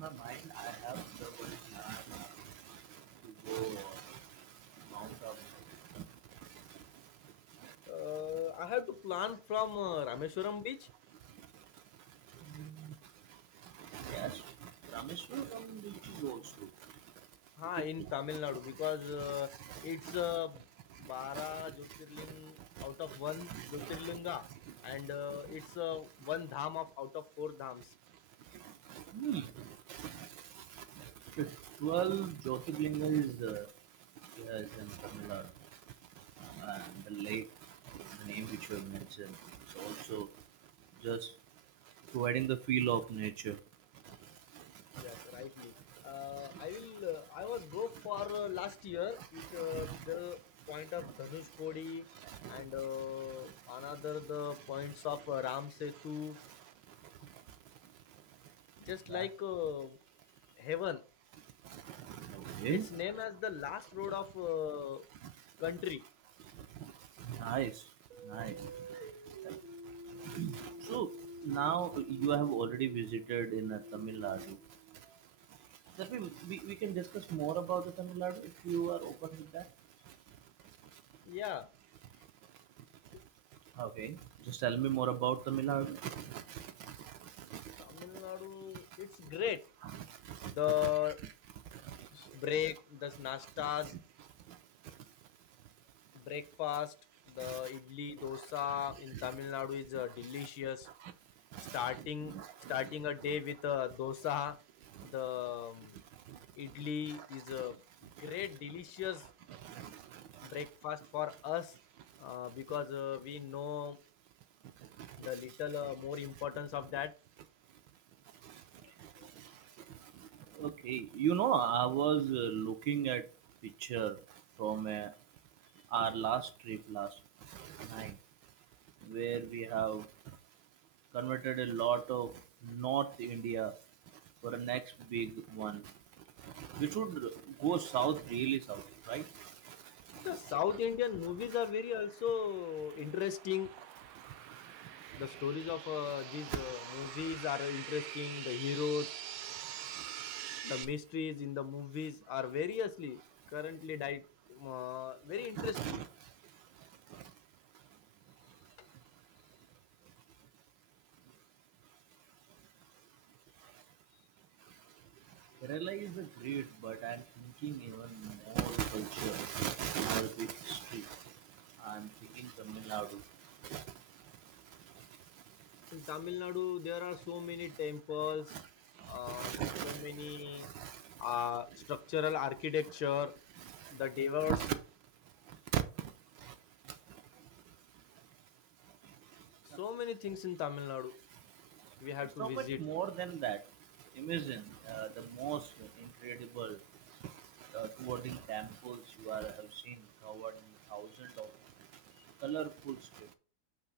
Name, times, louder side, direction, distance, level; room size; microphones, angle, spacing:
voice 1, 0.0-2.3 3.5-4.2 4.9-5.3 5.9-6.0 12.5-12.9 13.9-14.4 14.9-16.4 17.8-17.9 18.3-18.4 19.3-19.4 19.7-20.2 21.3-21.5 22.2-22.3 23.5-24.2 29.1-29.5 29.9-30.3 31.4-31.5 31.8-33.7 34.4-35.5 36.4-37.4 38.0-39.3 39.7-40.3 41.0-41.3 42.1-43.6 45.1-45.2 48.2-48.3 49.4-50.0 51.0-51.1 52.3-52.6 59.1-59.3 61.9-62.9 67.3-67.7 68.3-68.5 69.4-69.6 70.2-71.1 71.4-74.6 76.0-79.6 83.8-84.2 84.5-86.7 87.5-87.6 89.8-90.5 90.8-90.9 97.4-97.6 98.7-98.8 99.1-99.2 101.5-102.0 102.3-102.8 109.6-109.8 120.6-123.2 123.9-124.2 124.6-125.1 125.9-127.1 127.8-128.1 129.1-130.1 131.1-132.3 132.6-133.7 134.4-134.8 135.1-135.8 136.6-137.3 137.6-139.2 140.2-140.4 155.5-156.1 165.6-167.2 167.6-171.2 171.8-172.1 172.4-173.2 173.7-173.8 178.5-178.6 179.3-180.0 180.6-180.9 184.4-184.7 185.7-185.8 192.4-193.6 194.2-195.6 196.0-196.8 197.7-200.0 200.2-200.5 200.9-201.5 202.4-203.0, right 10 dB, 75° right, 1.2 m, -37 dB
voice 2, 7.9-10.9 16.1-16.2 17.6-19.5 19.8-20.6 21.0-24.4 24.8-27.8 45.0-45.7 46.0-50.4 50.7-52.0 52.5-56.4 58.8-60.0 60.6-61.0 62.7-65.0 65.6-66.0 81.3-81.7 87.8-89.6 90.5-91.2 92.1-94.0 96.1-96.9 97.3-100.9 101.7-102.4 102.7-104.6 105.0-106.0 106.6-107.8 108.2-109.3 110.4-111.7 112.2-114.0 115.2-117.1 119.2-119.3 140.2-143.7 145.2-149.1 150.6-153.2 153.5-154.2 154.5-156.0 175.9-178.6 179.1-180.7 181.2-183.3 183.9-184.5 189.7-191.1 192.0-192.8, left 9 dB, 75° left, 1.4 m, -38 dB
sound 1, 68.1-75.4, equal, 55° right, 0.8 m, -48 dB
sound 2, 140.0-150.9, right 11 dB, 90° right, 1.4 m, -46 dB
7.1 x 3.2 x 5.4 m
omnidirectional pair, 2.2 m